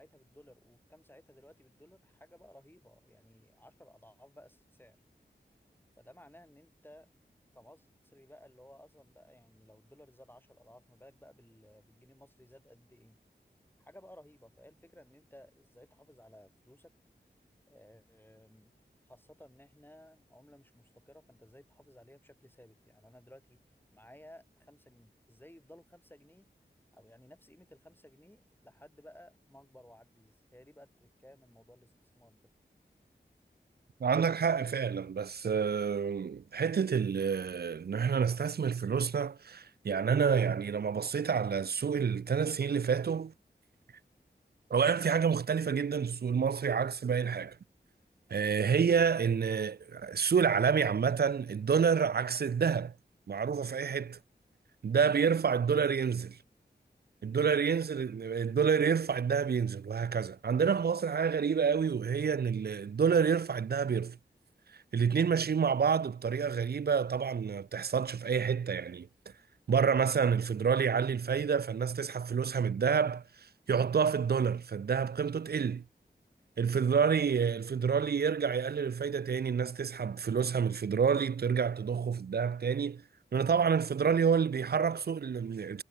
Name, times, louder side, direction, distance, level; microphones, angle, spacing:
voice 1, 0.0-5.0 6.0-7.1 7.5-13.2 13.8-16.9 17.7-18.7 19.1-23.6 23.9-26.5 26.9-32.4, left 1 dB, 10° left, 5.2 m, -57 dB
voice 2, 34.0-43.3 44.7-47.6 48.3-52.9 53.3-54.2 54.8-56.4 57.2-64.2 64.7-69.1 69.7-75.8 76.6-83.0 83.3-85.8, right 6 dB, 60° right, 0.5 m, -28 dB
cardioid pair, 40°, 18 cm